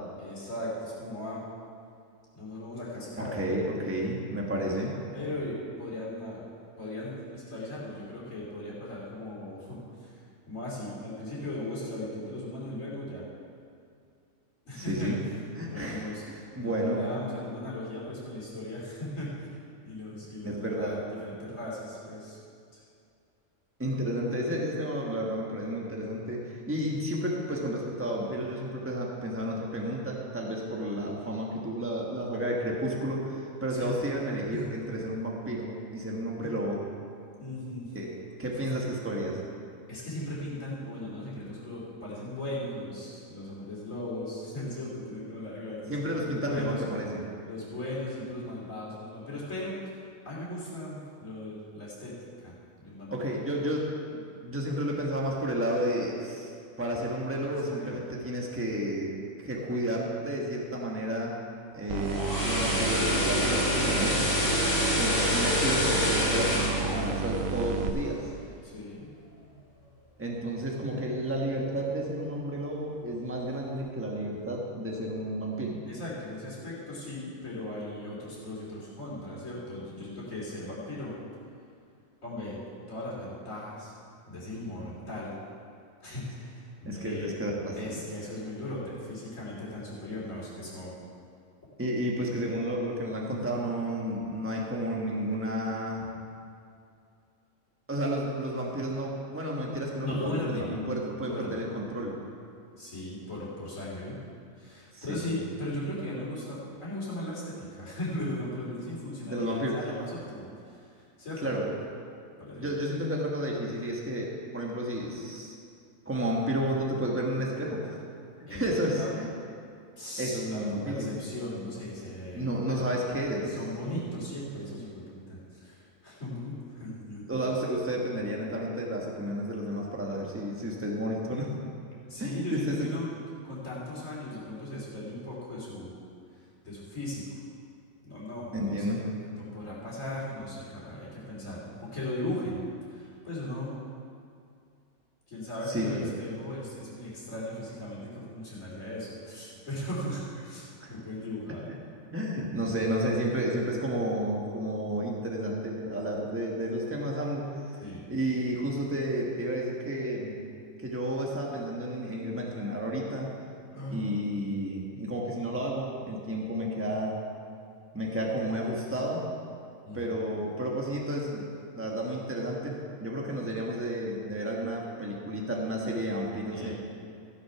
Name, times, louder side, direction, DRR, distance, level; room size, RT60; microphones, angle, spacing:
voice 1, 0.2-1.5 2.3-3.4 5.1-6.4 6.8-13.2 14.7-19.5 19.8-22.4 22.7-22.8 33.8-34.0 34.5-34.7 36.4-36.5 37.4-38.0 39.9-45.9 46.2-46.8 47.4-52.1 52.4-53.4 57.6-58.0 64.8-65.2 68.6-69.1 75.9-81.1 82.2-82.6 82.9-83.9 84.3-85.3 86.0-87.3 87.8-91.0 100.0-100.7 101.1-101.6 102.8-104.2 104.6-111.7 112.4-112.7 118.5-119.1 120.0-122.9 123.3-127.4 132.1-133.1 133.4-135.9 136.3-137.4 138.0-138.9 139.4-143.8 145.3-151.7 157.8-158.0 163.7-164.2 169.8-170.2 176.5-176.7, left 1 dB, 70° left, -7 dB, 3.6 m, -38 dB
voice 2, 3.2-4.9 14.7-15.2 15.5-16.1 16.6-17.0 20.4-21.0 23.8-36.8 37.9-39.4 45.9-47.2 53.1-53.9 54.1-56.5 56.8-59.1 59.4-61.3 61.7-64.3 65.0-68.2 70.2-75.9 86.8-88.0 91.8-96.1 97.9-102.2 104.9-105.4 109.2-109.8 111.4-111.6 112.6-115.5 116.0-118.0 118.5-119.3 120.2-121.1 122.3-123.5 127.3-131.5 132.2-132.9 138.5-139.0 145.7-146.0 150.8-150.9 152.1-157.5 158.1-160.4 160.8-163.3 163.9-167.2 167.9-169.3 169.9-171.5 171.7-176.7, equal, 10° right, -2 dB, 1.4 m, -31 dB
sound 1, 61.8-68.0 68.4-68.6, left 1 dB, 50° left, 3.4 m, -27 dB
sound 2, 61.9-67.9, right 7 dB, 75° right, 1.1 m, -32 dB
15.5 x 6.6 x 5.8 m, 2.4 s
omnidirectional pair, 1.4 m